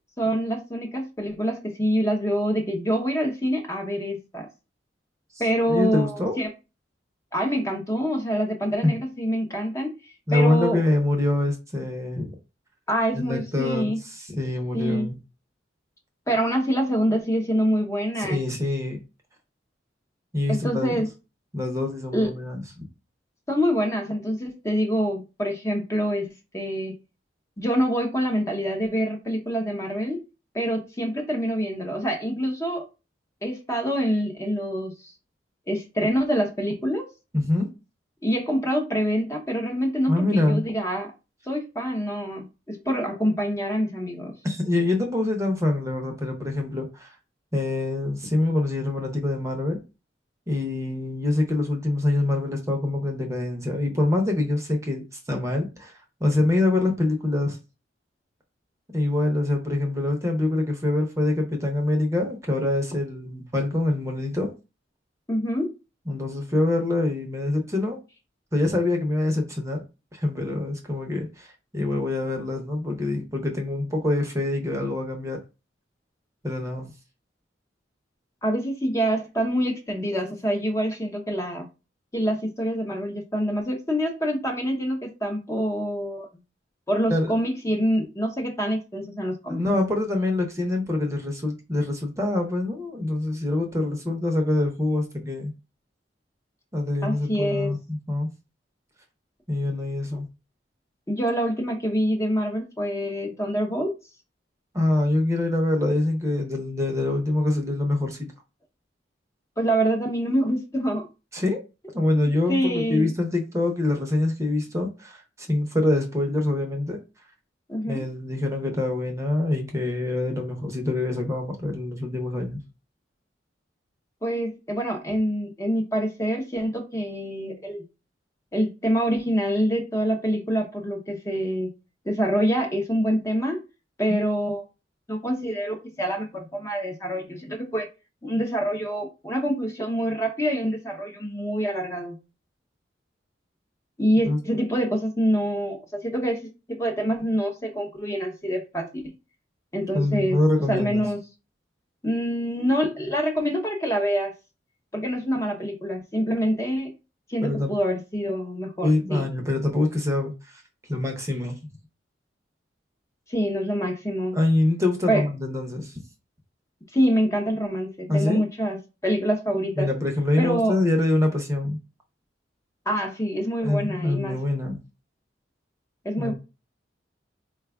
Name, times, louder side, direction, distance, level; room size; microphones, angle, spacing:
voice 1, 0.2-4.5 5.4-6.5 7.3-10.8 12.9-14.0 14.7-15.1 16.3-18.4 20.5-21.1 22.1-22.3 23.5-26.3 26.5-26.9 27.6-30.2 30.5-32.8 33.4-35.1 35.7-37.1 38.2-41.1 41.5-44.3 65.3-65.7 78.4-81.7 82.1-86.3 86.9-89.6 97.0-97.8 101.1-103.9 109.6-111.0 112.0-113.1 117.7-118.0 124.2-127.8 128.5-131.7 132.0-133.6 134.0-134.6 135.1-137.9 138.2-142.2 144.0-146.4 146.7-149.0 149.7-150.4 150.7-151.2 152.0-154.3 154.9-156.9 157.3-159.3 163.3-164.4 165.1-165.2 166.9-169.9 170.4-170.8 172.9-174.4 176.0-176.3, equal, 15° left, 0.7 m, -26 dB
voice 2, 5.7-6.4 8.8-8.9 10.3-12.3 13.1-15.2 18.2-19.0 20.3-21.0 21.5-22.9 37.3-37.7 40.1-40.6 44.4-47.2 47.5-49.8 50.5-55.9 56.2-57.6 58.9-64.5 66.1-68.0 68.5-69.8 70.1-75.4 76.4-76.9 87.1-87.3 89.5-95.5 96.7-98.3 99.5-100.3 104.7-108.3 111.3-111.6 111.9-117.0 117.9-122.6 144.3-144.4 149.9-151.0 157.4-157.7 158.8-160.6 160.9-161.6 164.3-166.0 168.1-168.4 169.8-171.8 173.6-174.8 176.2-176.3, left 2 dB, 15° right, 0.7 m, -25 dB
4.4 x 2.3 x 3.4 m
head